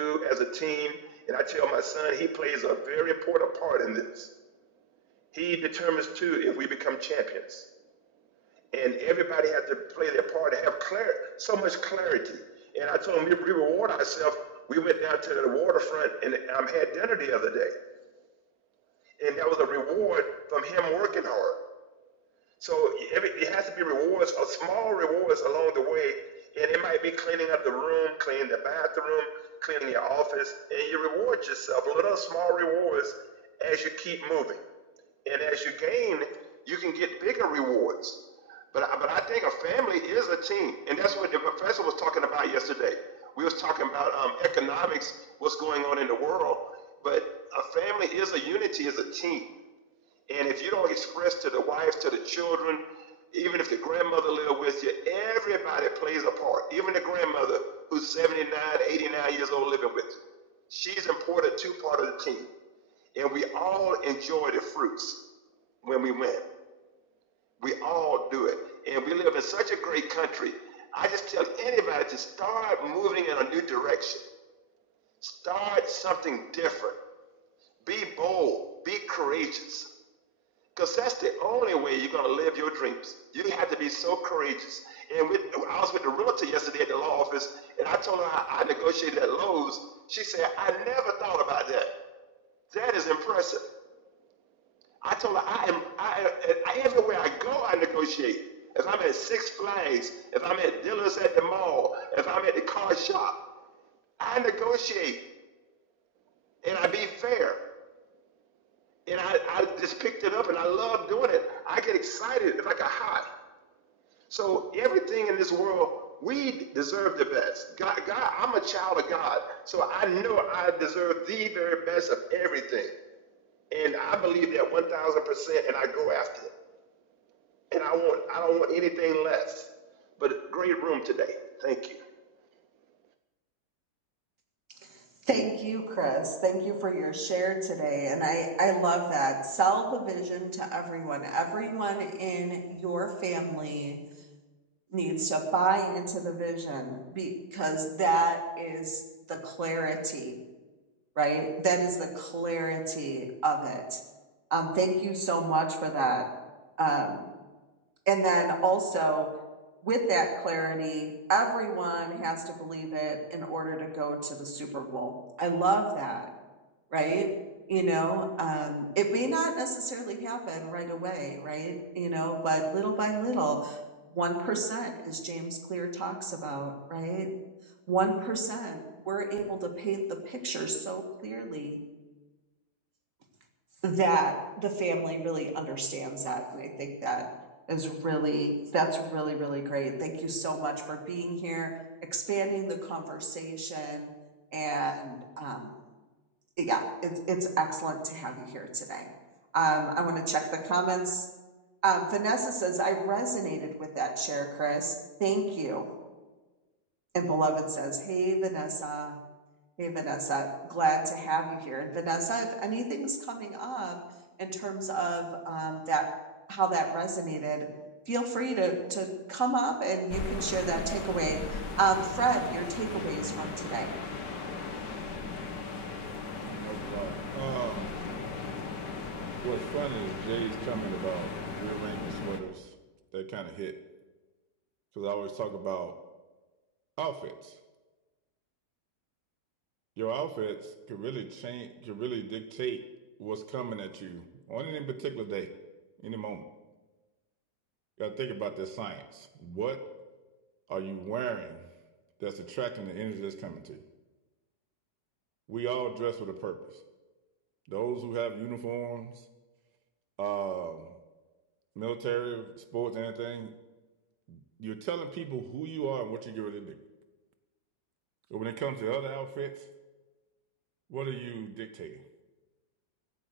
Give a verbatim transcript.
do as a team. And I tell my son, he plays a very important part in this. He determines, too, if we become champions. And everybody has to play their part and have clar- so much clarity. And I told him we reward ourselves. We went down to the waterfront and um, had dinner the other day. And that was a reward from him working hard. So every, it has to be rewards, or small rewards along the way. And it might be cleaning up the room, cleaning the bathroom, cleaning your office. And you reward yourself, little small rewards as you keep moving. And as you gain, you can get bigger rewards. But, but I think a family is a team. And that's what the professor was talking about yesterday. We was talking about um, economics, what's going on in the world. But a family is a unity, is a team. And if you don't express to the wife, to the children, even if the grandmother lives with you, everybody plays a part. Even the grandmother who's seventy-nine, eighty-nine years old living with you. She's important too, part of the team. And we all enjoy the fruits when we win. We all do it. And we live in such a great country. I just tell anybody to start moving in a new direction. Start something different. Be bold. Be courageous. Because that's the only way you're going to live your dreams. You have to be so courageous. And with, I was with the realtor yesterday at the law office, and I told her I, I negotiated at Lowe's. She said, I never thought about that. That is impressive. I told her, I am, I, I, everywhere I go, I negotiate. If I'm at Six Flags, if I'm at Dillard's at the mall, if I'm at the car shop, I negotiate. And I be fair. And I, I just picked it up, and I love doing it. I get excited. It's like a high. So everything in this world, we deserve the best. God, God, I'm a child of God, so I know I deserve the very best of everything. And I believe that one thousand percent, and I go after it. And I want, I don't want anything less. But great room today. Thank you. Thank you, Chris. Thank you for your share today. And I, I love that. Sell the vision to everyone. Everyone in your family needs to buy into the vision, because that is the clarity, right? That is the clarity of it. Um, thank you so much for that. Um, and then also, with that clarity, everyone has to believe it in order to go to the Super Bowl. I love that, right? You know, um, it may not necessarily happen right away, right? You know, but little by little, one percent, as James Clear talks about, right? one percent, we're able to paint the picture so clearly that the family really understands that. And I think that is really, that's really, really great. Thank you so much for being here, expanding the conversation. And um, yeah, it's, it's excellent to have you here today. Um, I want to check the comments. Um, Vanessa says, I resonated with that share, Chris. Thank you. And Beloved says, hey, Vanessa. Hey, Vanessa, glad to have you here. And Vanessa, if anything's coming up in terms of um, that, how that resonated, feel free to, to come up and you can share that takeaway. Um, Fred, your takeaways from today. Um, what's funny is Jay's comment about rearranging sweaters. That kind of hit. Because I always talk about outfits. Your outfits could really change, could really dictate what's coming at you on any particular day, any moment. You gotta think about this science. What are you wearing that's attracting the energy that's coming to you? We all dress with a purpose. Those who have uniforms, uh, military, sports, anything, you're telling people who you are and what you get ready to do. But when it comes to other outfits, what are you dictating?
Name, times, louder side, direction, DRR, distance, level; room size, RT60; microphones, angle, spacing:
voice 1, 0.0-4.3 5.3-7.6 8.7-12.4 12.7-14.4 14.7-17.7 19.2-20.2 20.5-21.5 22.6-26.1 26.5-29.3 29.6-33.1 33.6-34.6 35.3-36.3 36.7-38.2 38.5-43.0 43.2-45.1 45.4-46.6 47.0-47.2 47.5-49.4 50.3-57.6 57.9-60.2 60.7-62.5 63.1-65.2 65.8-66.4 67.6-68.6 68.8-74.2 75.2-76.9 77.9-78.6 78.8-79.9 80.8-87.5 87.8-89.8 90.1-91.9 92.7-93.6 95.0-98.4 98.7-103.3 104.2-105.1 106.6-107.6 109.1-113.3 114.3-115.9 116.2-122.9 123.7-126.5 127.7-129.6 130.2-132.0, right 9 dB, 65° right, 10 dB, 1.0 m, -28 dB
voice 2, 135.3-144.0 144.9-149.0 149.3-150.4 151.2-154.0 154.5-156.3 156.8-157.3 158.1-159.3 159.8-166.3 166.9-167.3 167.7-173.8 174.1-177.3 177.9-181.8 183.8-187.2 187.7-191.7 192.1-194.1 194.5-195.7 196.6-199.1 199.5-201.3 201.8-204.9 205.2-205.9 207.1-209.2 209.8-214.0 214.4-216.0 216.5-217.7 218.1-223.9, right 3 dB, 50° right, 4 dB, 2.2 m, -29 dB
sound 1, 220.1-232.4, left 4 dB, 80° left, 2.1 m, -37 dB
voice 3, 226.4-227.9 229.4-231.3 231.6-232.8 233.1-233.7 235.0-236.0 237.0-237.6 240.0-242.8 243.2-245.5 246.0-246.4 248.0-249.8 250.7-251.7 252.2-253.8 255.5-256.8 257.7-259.3 260.2-260.9 261.8-263.5 264.3-266.8 268.3-269.7 270.9-272.0, right 9 dB, 85° right, 10 dB, 1.4 m, -35 dB
15.0 x 8.9 x 8.0 m, 1.2 s
omnidirectional pair, 1.8 m